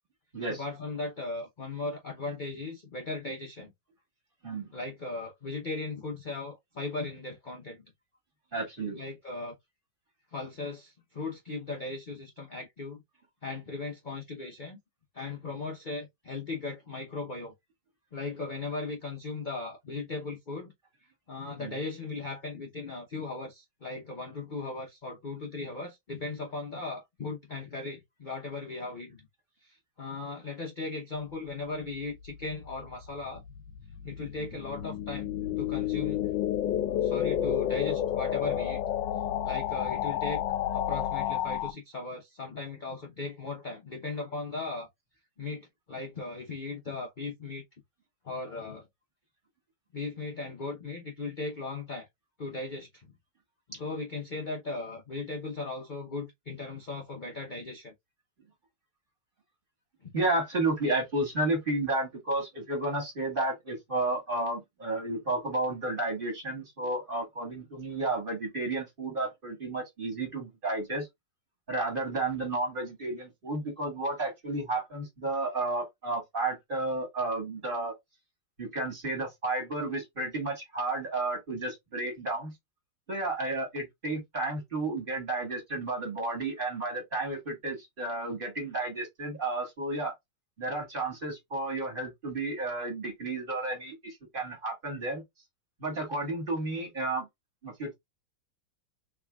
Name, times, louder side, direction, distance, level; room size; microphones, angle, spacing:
voice 1, 0.5-3.7 4.7-7.8 8.9-9.6 10.3-13.0 13.4-14.8 15.1-17.5 18.1-20.7 21.3-29.3 29.6-33.4 34.0-35.3 35.6-36.2 37.0-38.8 39.4-40.4 40.7-44.9 45.4-47.6 48.2-48.9 49.9-52.1 52.4-53.1 53.7-57.9 60.0-60.1, left 3 dB, 60° left, 0.5 m, -37 dB
voice 2, 8.5-9.0 21.6-21.7 34.4-34.5 60.1-71.1 71.7-77.9 78.6-82.5 83.1-90.1 90.6-95.2 95.8-97.3 97.6-97.9, right 2 dB, 30° right, 1.7 m, -32 dB
sound 1, 32.4-41.7, left 11 dB, 80° left, 1.3 m, -30 dB
3.5 x 3.3 x 2.3 m
omnidirectional pair, 2.1 m